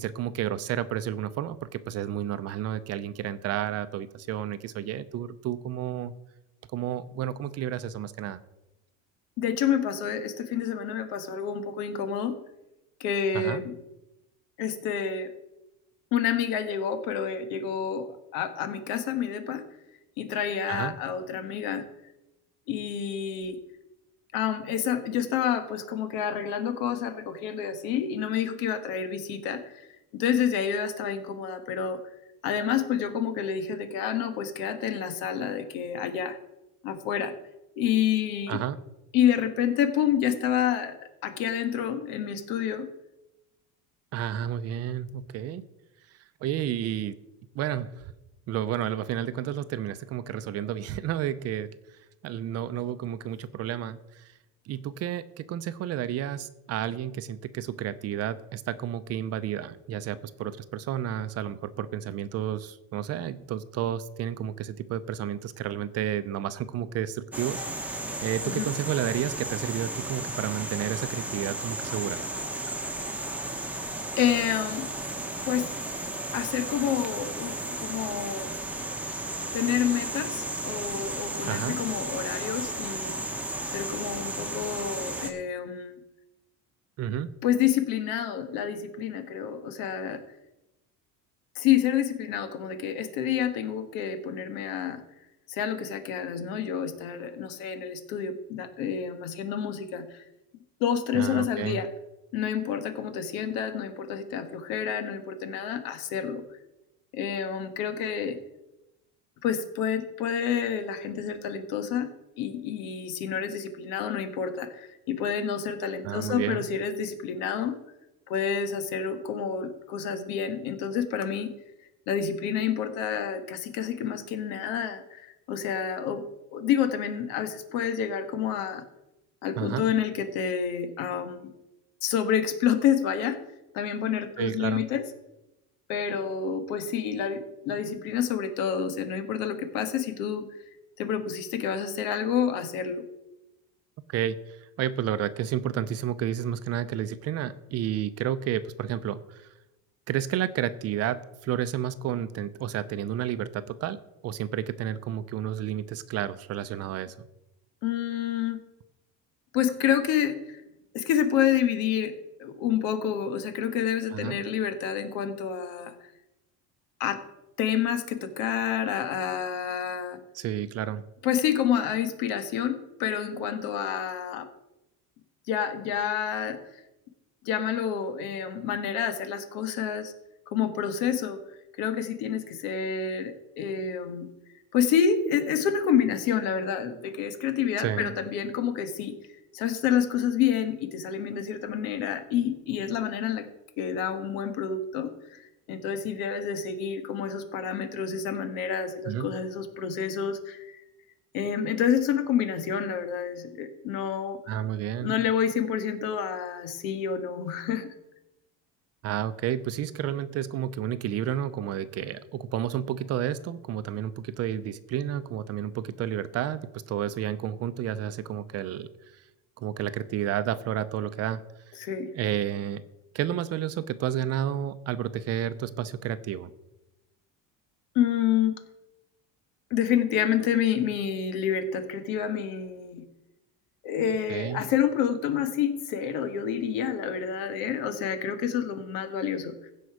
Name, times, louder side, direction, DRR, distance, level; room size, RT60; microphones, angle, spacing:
voice 1, 0.0-6.1 6.7-8.4 13.3-13.6 20.7-20.9 38.5-38.8 44.1-45.6 46.4-47.1 47.5-47.9 48.5-51.7 52.2-54.3 54.7-72.2 81.5-81.8 87.0-87.3 101.1-101.8 116.0-116.7 129.6-129.8 134.4-134.8 144.1-149.4 150.1-157.3 164.1-164.4 170.3-171.0 187.8-188.1 199.0-199.3 204.5-205.1 209.0-218.9 219.6-221.4 222.1-222.8 223.1-226.5 234.3-234.6, right 11 dB, 45° right, 14 dB, 0.7 m, -31 dB
voice 2, 9.4-12.4 13.0-13.7 14.6-15.3 16.1-19.6 20.2-21.8 22.7-23.6 24.3-29.8 30.1-32.0 32.4-36.4 36.8-37.3 37.8-38.6 39.1-42.9 68.4-68.7 74.2-74.9 75.4-75.7 76.3-78.5 79.5-83.1 83.7-86.0 87.4-90.2 91.5-95.0 95.5-100.2 100.5-101.9 102.3-106.4 107.1-108.4 109.4-112.1 112.4-117.8 118.3-121.5 122.1-126.2 126.5-128.8 129.4-131.5 132.0-133.4 133.7-135.0 135.9-140.5 141.0-143.0 157.8-158.6 159.5-160.4 160.9-162.1 162.4-165.9 167.0-167.2 167.6-170.2 171.2-174.5 175.5-176.6 177.4-180.1 180.5-181.4 181.8-184.3 184.7-189.1 189.5-193.5 193.8-200.8 201.3-204.4 205.0-207.9 221.8-222.1 227.9-228.5 229.7-233.1 233.8-239.7, left 8 dB, 80° left, 8 dB, 1.5 m, -28 dB
sound 1, 67.3-85.3, right 1 dB, 5° right, 1.1 m, -34 dB
16.0 x 5.5 x 4.8 m, 0.93 s
cardioid pair, 140°, 34 cm